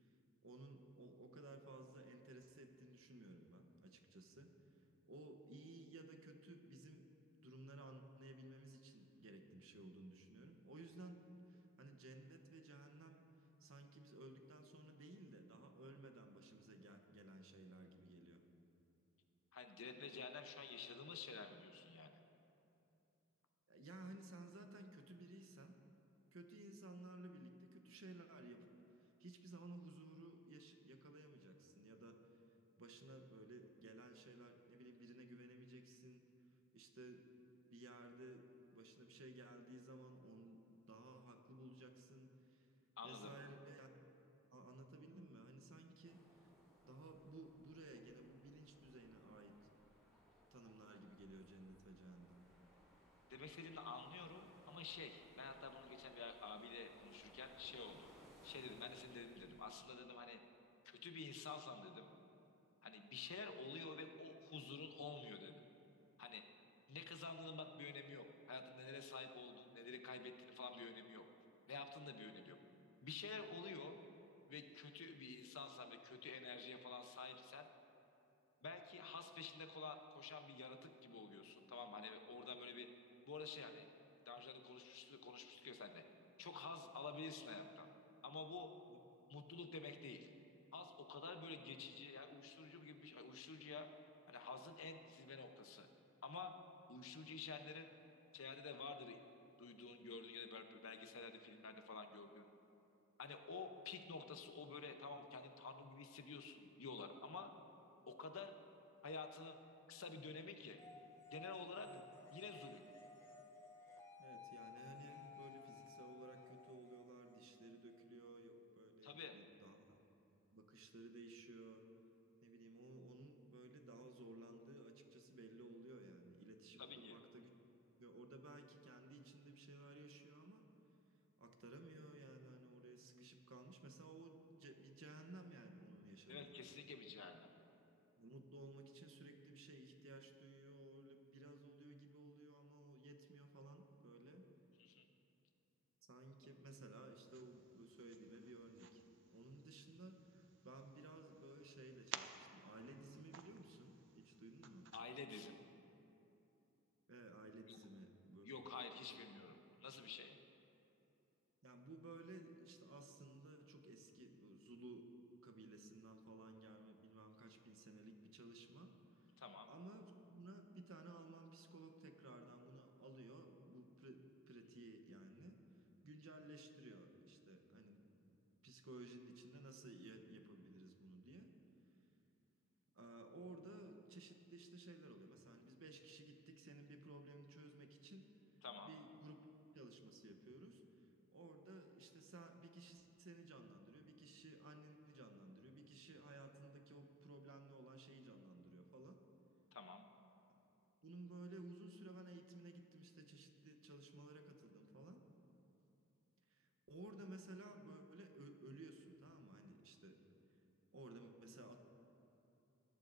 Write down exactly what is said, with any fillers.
Onun o, o kadar fazla enterese ettiğini düşünmüyorum ben açıkçası. O iyi ya da kötü bizim durumları anlayabilmemiz için gerekli bir şey olduğunu düşünüyorum. O yüzden hani cennet ve cehennem sanki biz öldükten sonra değil de daha ölmeden başımıza gel- gelen şeyler gibi geliyor. Hani cennet ve cehennem şu an yaşadığımız şeyler mi diyorsun yani? Ya hani sen zaten kötü biriysen, kötü insanlarla birlikte kötü şeyler yapıp hiçbir zaman o huzuru yaş- yakalayamayacaksın. Ya da başına böyle gelen şeyler, ne bileyim, birine güvenemeyeceksin. İşte bir yerde başına bir şey geldiği zaman onu daha haklı bulacaksın Anladım. vesaire. Yani, a- anlatabildim mi? Hani sanki daha bu buraya, gene bu bilinç düzeyine ait tanımlar gibi geliyor cennet ve cehennem. Demek istediğini anlıyorum ama şey, ben hatta bunu geçen bir abiyle konuşurken şey oldu. Şey dedim, ben de senin dedim dedim. Aslında dedim hani kötü bir insansam dedim. Hani bir şeyler oluyor ve o huzurun olmuyor dedim. Hani ne kazandığının bak bir önemi yok. Hayatında nelere sahip olduğun, neleri kaybettiğinin falan bir önemi yok. Ne yaptığın da bir önemi yok. Bir şeyler oluyor ve kötü bir insansan ve kötü enerjiye falan sahipsen belki has peşinde kola, koşan bir yaratık gibi oluyorsun. Tamam mı? Hani oradan böyle bir... Bu arada şey hani daha önce de konuşmuştuk, konuşmuştuk ya seninle. Çok haz alabilirsin hayattan. Ama bu mutluluk demek değil. Haz o kadar böyle geçici, yani uyuşturucu gibi bir şey. Uyuşturucu ya, hani hazın en zirve noktası. Ama uyuşturucu içenlerin şeylerde de vardır. Duyduğun, gördüğün ya da böyle belgesellerde, filmlerde falan gördüğün. Hani o pik noktası, o böyle tamam kendini tanrı gibi hissediyorsun diyorlar. Ama o kadar hayatının kısa bir dönemi ki genel olarak yine zulüm. Evet, yani hani böyle fiziksel olarak kötü oluyorlar, dişleri dökülüyor, yok böyle Tabii. hani daha bakışları değişiyor. Ne bileyim, o onun böyle daha zorlandığı açıkçası belli oluyor yani. İletişim Tabii ki. kurmakta güç. Ve orada belki kendi içinde bir şeyler yaşıyor ama aktaramıyor yani, hani oraya sıkışıp kalmış. Mesela o ce- bir cehennem yani onun Evet, yaşadığı. kesinlikle bir cehennem. Mutlu olmak için sürekli bir şeye ihtiyaç duyuyor. Öyle biraz oluyor gibi oluyor ama o yetmiyor falan böyle. Sanki mesela işte o bu söylediğime bir örnek. Onun dışında ben biraz böyle şeyle çekmiştim. Aile dizimi biliyor musun? Hiç duydun mu? Aile dizim. Ve aile dizimi böyle. Yok, hayır, hiç bilmiyorum. Nasıl bir şey? Yani bu böyle işte aslında çok eski bu Zulu kabilesinden falan gelme bilmem kaç bin senelik bir çalışma. Tamam. Ama sonra bir tane Alman psikolog tekrardan bunu alıyor. Bu pra- pratiği yani güncelleştiriyor, işte hani psikolojinin içinde nasıl ya- yapabiliriz bunu diye. Ee, Orada çeşitli işte şeyler oluyor. Mesela hani biz beş kişi gittik senin bir problemini çözmek için, bir Tamam. grup çalışması yapıyoruz. Orada işte sen, bir kişi seni canlandırıyor, bir kişi anneni canlandırıyor, bir kişi hayatındaki o problemli olan şeyi canlandırıyor falan. Tamam. Bunun böyle uzun süre ben eğitimine gittim, işte çeşitli çalışmalara katıldım falan. Orada mesela böyle ö- ölüyorsun, tamam mı? Hani işte orada mesela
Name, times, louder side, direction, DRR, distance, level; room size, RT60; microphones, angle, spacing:
voice 1, 0.4-4.5 5.1-7.1 7.4-18.4 23.7-25.8 26.3-28.7 29.0-32.2 32.8-36.3 36.7-37.3 37.7-42.7 43.0-43.9 44.5-46.5 46.9-49.6 50.5-52.4 88.9-89.0 111.8-112.0 114.2-120.0 120.5-121.9 122.4-127.5 128.0-130.7 131.4-136.6 138.2-144.5 146.1-149.0 149.3-154.9 157.1-158.5 159.1-159.2 161.6-165.1 165.4-169.3 169.7-178.4 178.6-181.5 182.9-188.2 188.8-189.5 189.7-190.8 191.3-199.2 200.5-200.6 201.0-205.2 206.5-210.2 210.9-211.8, right 2 dB, 75° right, 5 dB, 0.9 m, -58 dB
voice 2, 19.5-22.2 43.0-43.3 53.3-58.1 58.4-60.4 60.8-62.1 62.8-65.6 66.2-66.4 66.9-71.3 71.7-72.6 73.0-73.9 74.5-77.7 78.6-82.9 83.3-83.9 84.3-86.0 86.4-87.9 88.2-88.7 89.3-90.3 90.7-93.9 94.3-95.9 96.2-96.5 96.9-97.9 98.3-99.2 99.6-102.5 103.2-107.5 108.1-108.5 109.0-109.6 109.9-110.8 111.3-111.9 112.3-112.8 119.0-119.4 126.8-127.2 136.3-137.5 144.8-145.1 154.9-155.6 157.7-157.8 158.4-160.4 169.4-169.7 188.6-188.9 199.7-200.1, left 4 dB, 80° left, 6 dB, 0.8 m, -51 dB
sound 1, 46.0-59.7, equal, ahead, 3.3 m, -68 dB
sound 2, 110.8-118.3, left 5 dB, 15° left, 1.1 m, -59 dB
sound 3, 147.2-155.0, right 8 dB, 60° right, 0.4 m, -57 dB
20.5 x 11.0 x 2.6 m, 2.8 s
head